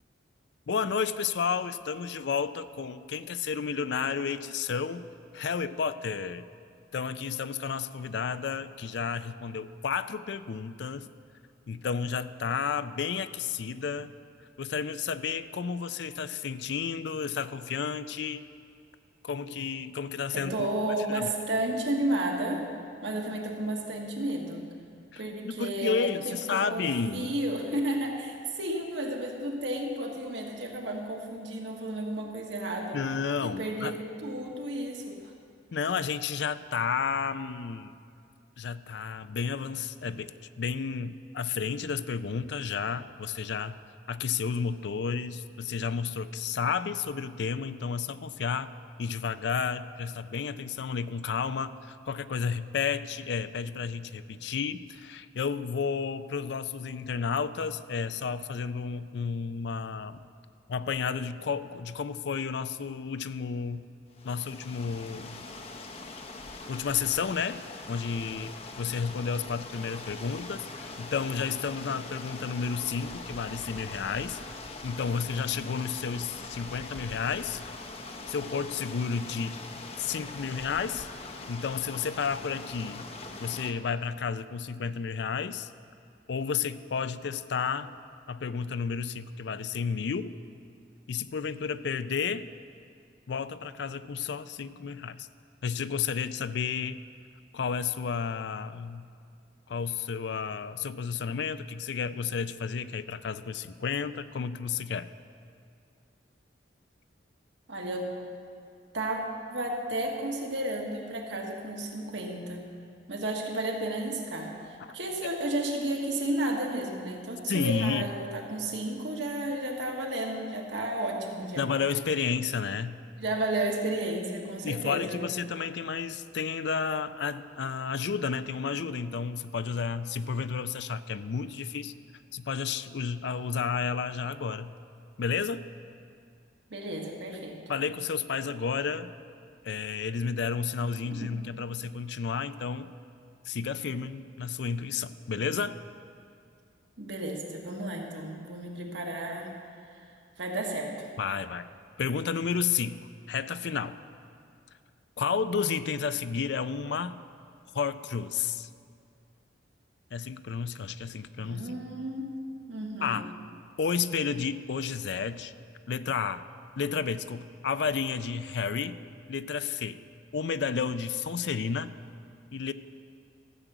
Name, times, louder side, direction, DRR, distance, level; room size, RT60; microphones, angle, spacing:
voice 1, 0.7-5.0 5.3-6.4 6.9-11.1 11.7-14.1 14.6-18.4 19.2-20.7 21.1-21.3 25.1-27.3 32.9-34.0 35.7-38.0 38.6-40.3 40.6-43.8 44.1-48.7 49.0-60.2 60.7-63.9 64.2-65.5 66.7-74.4 74.8-77.6 78.3-79.6 80.0-81.1 81.5-83.1 83.4-85.7 86.3-87.9 88.3-90.4 91.1-92.5 93.3-95.3 95.6-97.0 97.5-99.1 99.7-105.1 117.5-118.1 121.6-123.0 124.6-131.9 132.3-134.7 135.2-135.6 137.7-139.1 139.6-142.9 143.5-145.8 151.2-151.7 152.0-153.0 153.3-154.0 155.2-157.2 157.7-158.7 160.1-161.7 163.0-163.3 163.8-165.5 165.9-166.4 166.8-169.0 169.3-170.0 170.3-171.9 172.5-172.7, left 6 dB, 65° left, 14 dB, 0.4 m, -31 dB
voice 2, 20.3-22.6 23.0-24.6 25.2-26.8 27.1-33.0 33.4-33.9 34.2-35.2 107.7-108.1 108.9-109.2 109.5-112.6 113.1-114.5 114.9-121.6 123.2-125.2 136.7-137.6 141.1-141.3 147.0-149.5 150.4-151.1 161.4-162.4 162.7-163.2, right 1 dB, 75° right, 0 dB, 1.6 m, -32 dB
sound 1, 64.1-83.7, left 3 dB, 30° left, 0.7 m, -42 dB
14.0 x 6.2 x 7.9 m, 2.3 s
head